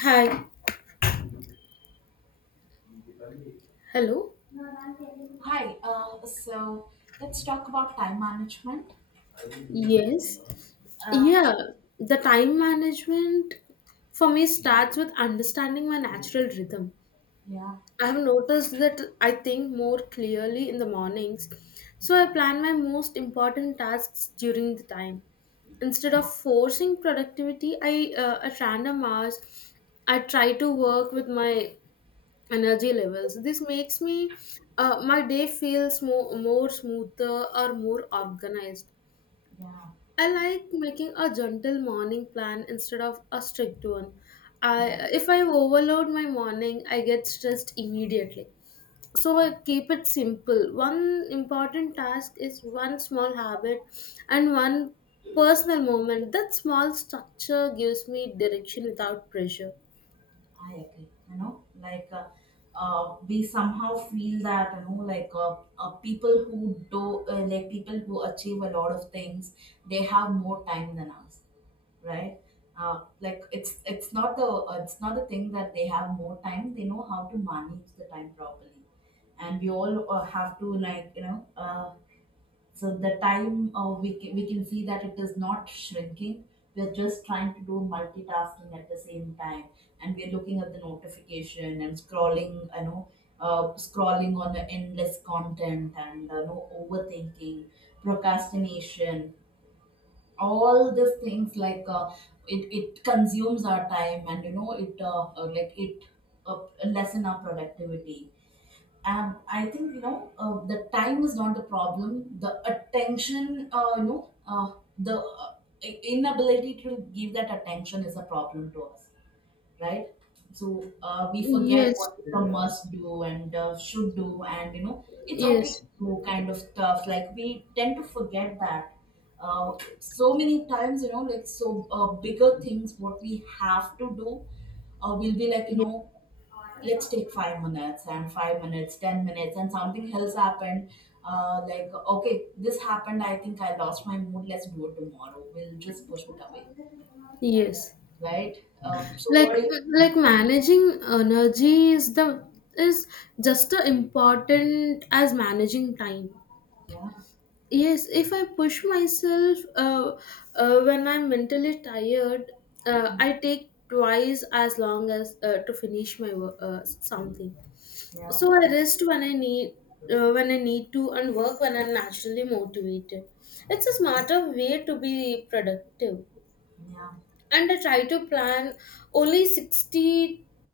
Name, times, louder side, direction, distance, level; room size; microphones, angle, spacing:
voice 1, 0.0-1.5 2.9-3.6 3.9-5.4 7.4-7.5 9.4-10.6 11.1-11.7 12.0-13.6 14.2-16.9 18.0-24.1 24.4-25.2 25.8-29.4 30.1-31.8 32.5-38.8 40.2-44.1 44.6-48.5 49.1-54.9 55.4-59.7 121.4-122.0 122.3-122.7 125.2-125.8 135.7-135.8 136.5-136.9 146.5-147.9 148.8-152.5 152.8-156.3 157.7-162.5 162.8-163.6 163.9-167.5 167.9-169.7 170.0-173.3 173.5-176.2 177.5-180.4, left 8 dB, 75° left, 0.4 m, -24 dB
voice 2, 5.4-6.9 7.2-8.8 9.5-9.6 11.0-11.3 17.5-17.8 18.0-18.1 26.1-26.3 34.3-34.4 39.5-39.9 44.8-45.0 49.4-49.5 55.2-55.4 60.6-62.3 62.7-71.2 72.0-72.4 72.8-78.6 79.4-81.9 82.8-86.4 86.8-89.7 90.0-93.1 93.4-97.7 98.0-99.3 100.4-105.9 106.5-108.2 109.0-115.5 115.8-118.9 119.8-120.1 120.6-125.0 125.3-125.7 126.0-128.9 129.4-134.4 135.0-136.0 136.8-140.9 141.2-146.6 148.2-149.7 153.4-153.5 156.9-157.2 163.1-163.2 168.1-168.4 172.5-172.6 176.8-177.2, right 1 dB, 35° right, 1.6 m, -29 dB
7.3 x 3.3 x 4.7 m
wide cardioid pair, 110°, 16 cm